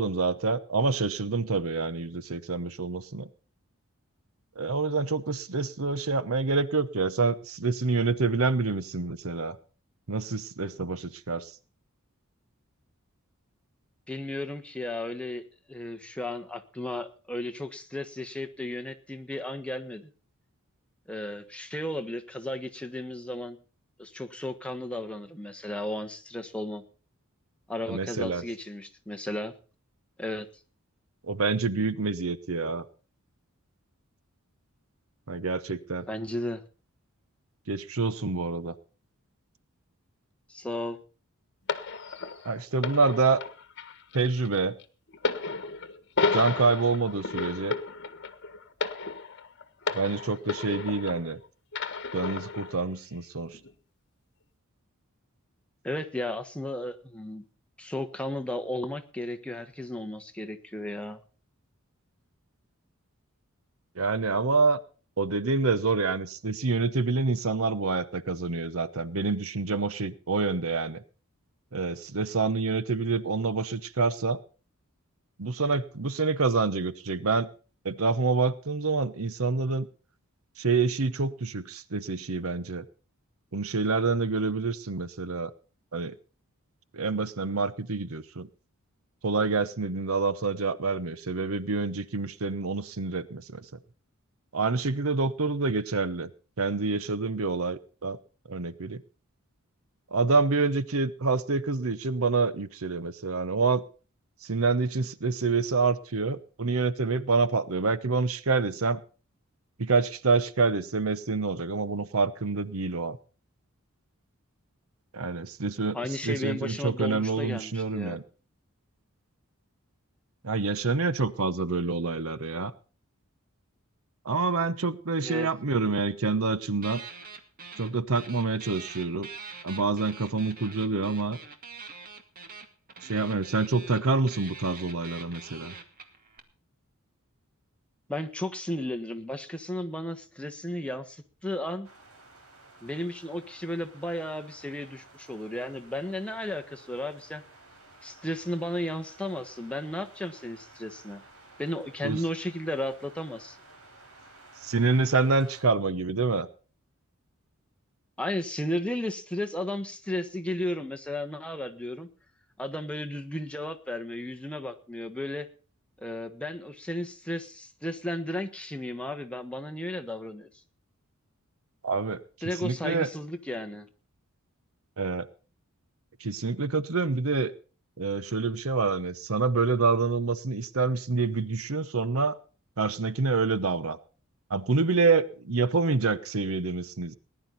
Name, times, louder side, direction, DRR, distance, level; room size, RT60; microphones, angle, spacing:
voice 1, 0.0-3.3 4.6-9.6 10.1-11.5 27.9-28.4 31.3-32.8 35.3-36.1 37.7-38.7 42.4-43.4 44.1-44.8 46.3-47.7 49.9-51.4 52.1-53.6 64.0-64.8 65.2-71.0 71.7-74.4 75.4-77.5 77.8-79.9 80.6-82.8 83.5-85.5 85.9-86.1 86.9-88.5 89.2-93.6 94.5-96.3 96.6-98.2 98.5-99.0 100.1-103.8 104.4-109.0 109.8-113.2 115.1-116.0 116.2-118.2 120.4-122.7 124.2-127.0 127.8-129.3 129.6-131.4 133.0-135.7 152.0-152.2 154.6-156.5 171.8-172.2 172.6-173.1 175.0-175.3 176.2-177.5 178.0-182.4 182.8-184.0 184.5-187.2, right 4 dB, 75° right, 15 dB, 0.9 m, -27 dB
voice 2, 14.1-20.1 21.1-23.6 24.0-26.8 27.7-29.5 30.2-30.5 36.1-36.6 40.5-41.0 55.8-57.4 57.8-61.2 115.9-118.2 125.2-125.5 138.1-141.9 142.8-147.4 148.0-151.2 151.6-153.6 158.2-162.1 162.6-165.5 166.0-170.5 172.4-173.9, left 1 dB, 5° left, 4 dB, 1.4 m, -34 dB
sound 1, 41.7-51.3 51.7-52.8 53.5-53.7, left 4 dB, 55° left, 1.5 m, -32 dB
sound 2, 126.8-127.9 128.1-136.4, right 5 dB, 40° right, 2.0 m, -44 dB
sound 3, 141.8-155.6, right 2 dB, 90° right, 4.7 m, -54 dB
19.5 x 11.0 x 4.1 m, 0.37 s
head